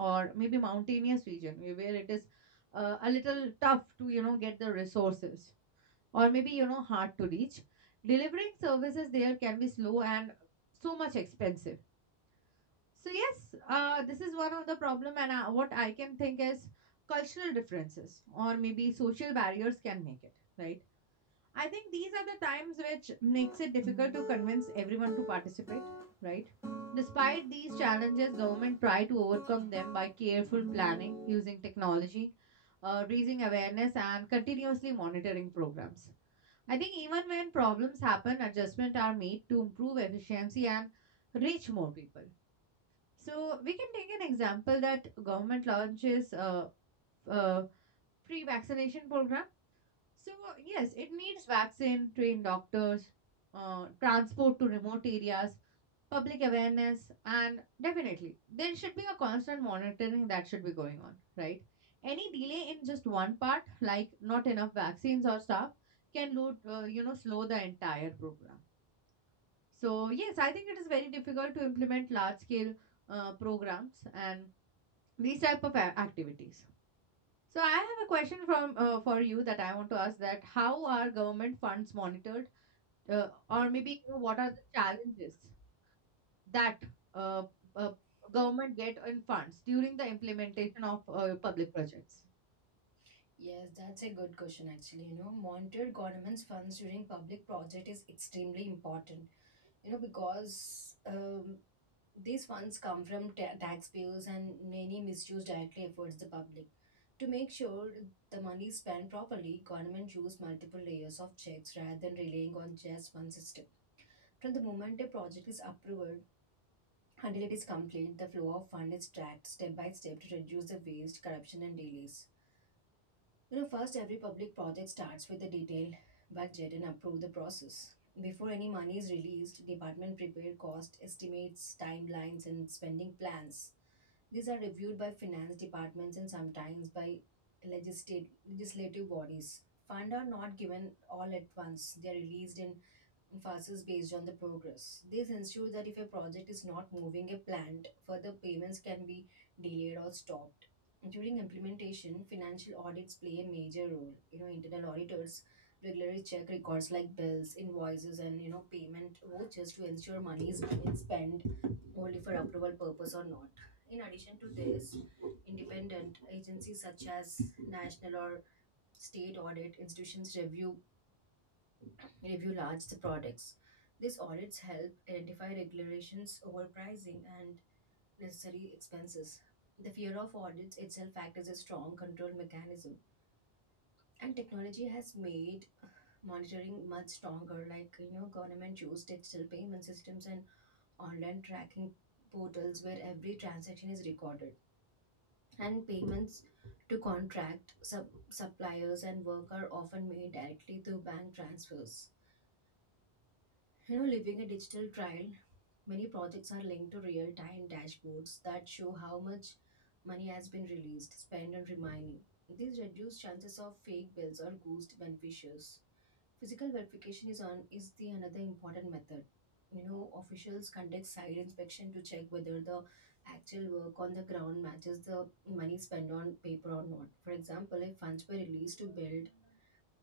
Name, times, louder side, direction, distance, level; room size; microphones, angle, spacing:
voice 1, 0.0-2.2 2.7-5.5 6.1-7.6 8.0-10.3 10.8-11.8 13.0-16.7 17.1-20.2 20.6-20.8 21.5-25.8 26.2-26.4 26.9-32.3 32.8-36.1 36.7-40.9 41.3-42.3 43.2-46.7 47.3-47.7 48.3-49.4 50.3-53.1 53.5-55.5 56.1-57.0 57.2-61.6 62.0-65.7 66.1-68.6 69.8-72.7 73.1-74.5 75.2-76.6 77.5-82.4 83.1-85.3 86.5-87.5 87.7-87.9 88.2-92.0, right 6 dB, 75° right, 0.8 m, -34 dB
sound 1, 23.4-28.8 29.3-30.1 30.4-31.4, right 2 dB, 5° right, 0.3 m, -44 dB
voice 2, 93.1-99.5 99.8-101.6 102.1-106.6 107.2-113.6 114.1-116.2 117.2-122.2 123.5-133.7 134.3-137.2 137.6-139.6 139.9-143.0 143.3-147.8 148.1-150.5 151.0-168.4 169.0-170.8 171.8-177.5 178.2-179.4 179.8-183.0 184.2-190.4 191.0-191.9 192.3-194.5 195.6-202.1 203.8-205.4 205.9-209.5 210.0-212.2 212.5-215.8 216.4-219.2 219.7-229.3, right 3 dB, 30° right, 1.1 m, -42 dB
3.3 x 2.2 x 3.1 m
omnidirectional pair, 1.1 m